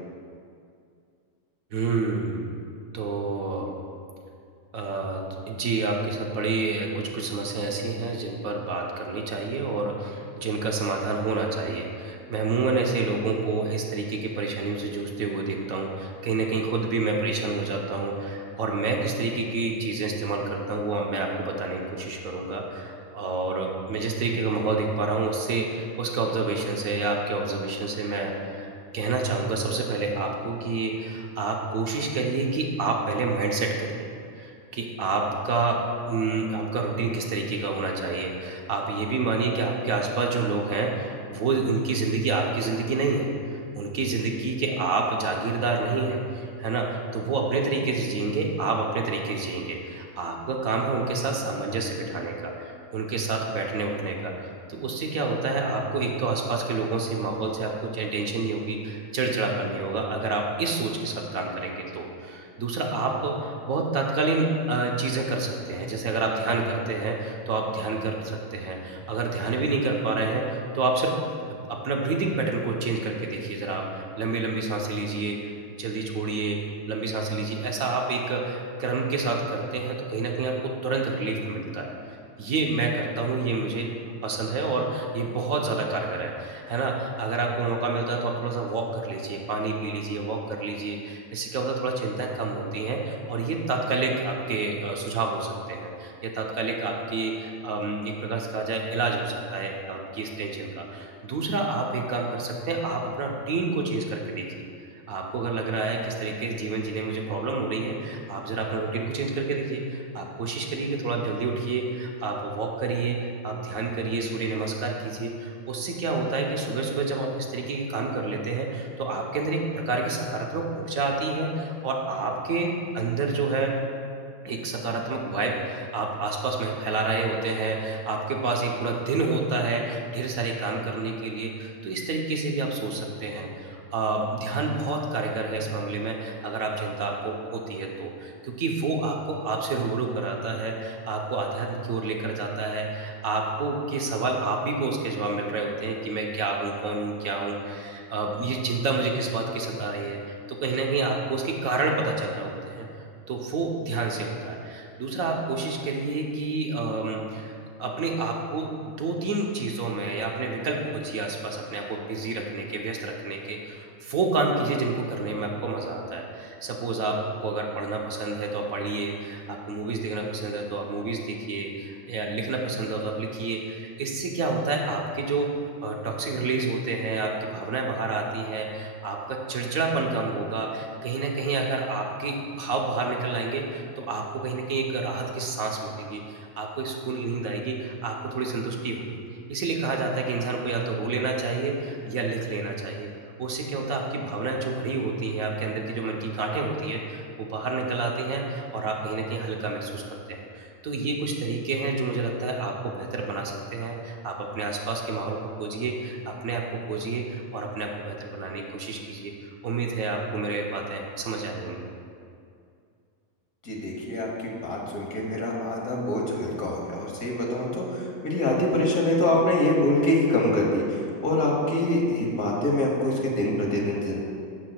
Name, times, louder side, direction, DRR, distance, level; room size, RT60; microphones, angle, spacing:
voice 1, 1.7-2.5 2.9-3.7 4.7-34.1 34.4-71.1 71.5-75.5 75.8-76.6 76.9-81.9 82.4-104.5 105.1-123.8 124.4-152.9 153.3-157.5 157.8-189.2 189.5-193.1 193.4-211.9, right 3 dB, 85° right, 1 dB, 1.3 m, -28 dB
voice 2, 213.6-224.2, left 1 dB, 80° left, -2 dB, 1.8 m, -25 dB
11.0 x 7.8 x 2.3 m, 2.3 s
omnidirectional pair, 1.4 m